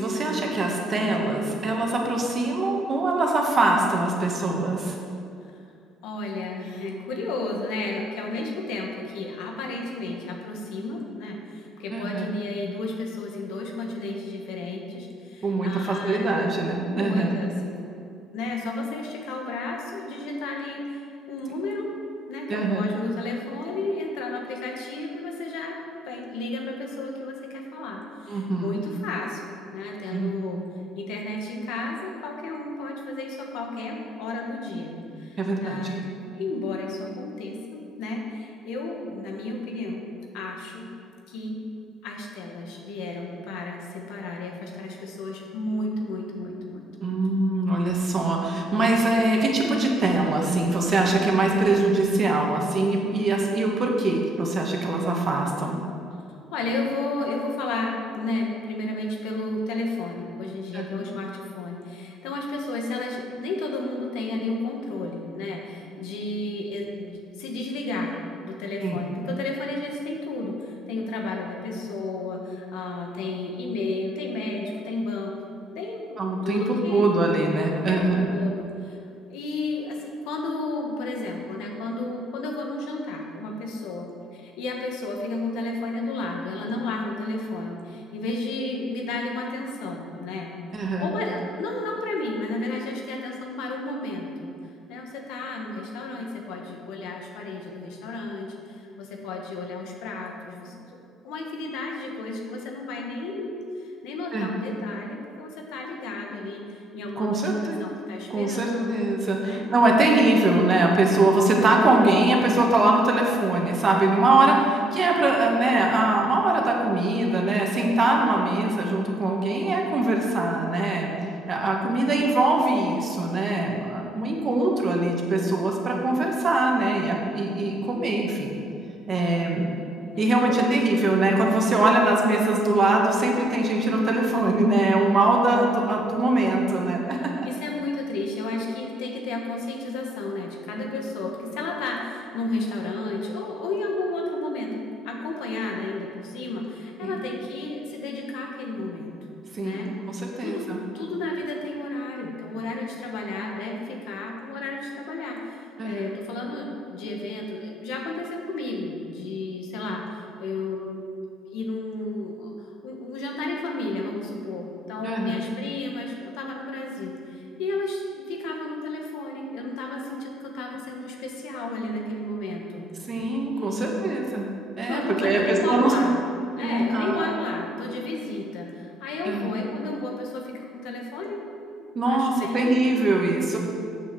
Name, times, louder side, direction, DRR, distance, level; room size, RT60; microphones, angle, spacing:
voice 1, 0.0-5.0 11.9-12.3 15.4-17.4 22.5-22.9 28.3-28.8 30.1-30.3 35.4-35.8 47.0-55.8 60.7-61.1 68.8-69.0 76.2-76.6 76.9-78.3 90.7-91.1 104.3-104.5 107.2-107.9 108.3-114.6 114.9-121.1 121.5-128.5 129.1-129.8 130.2-137.5 147.0-147.1 149.5-150.8 155.8-156.1 165.0-165.4 170.0-170.1 173.1-174.5 174.8-176.1 176.6-177.3 179.2-179.5 181.9-183.6, right 2 dB, 35° right, 0 dB, 1.6 m, -23 dB
voice 2, 6.0-16.3 16.8-17.9 18.3-21.9 22.3-30.6 30.9-40.1 40.3-40.9 41.3-41.6 42.0-47.1 48.7-49.0 56.5-68.2 68.4-75.3 75.7-76.2 76.4-77.1 77.7-79.0 79.3-84.1 84.3-94.5 94.9-101.0 101.2-103.6 104.0-109.6 114.4-114.8 121.8-122.3 130.0-130.7 135.7-136.0 137.1-149.1 149.6-150.7 150.9-161.0 161.5-162.5 162.8-172.8 173.5-174.2 174.9-176.2 176.6-181.4 182.0-182.8, left 2 dB, 85° left, 1 dB, 1.5 m, -32 dB
7.7 x 6.4 x 6.9 m, 2.5 s
cardioid pair, 115°, 0 cm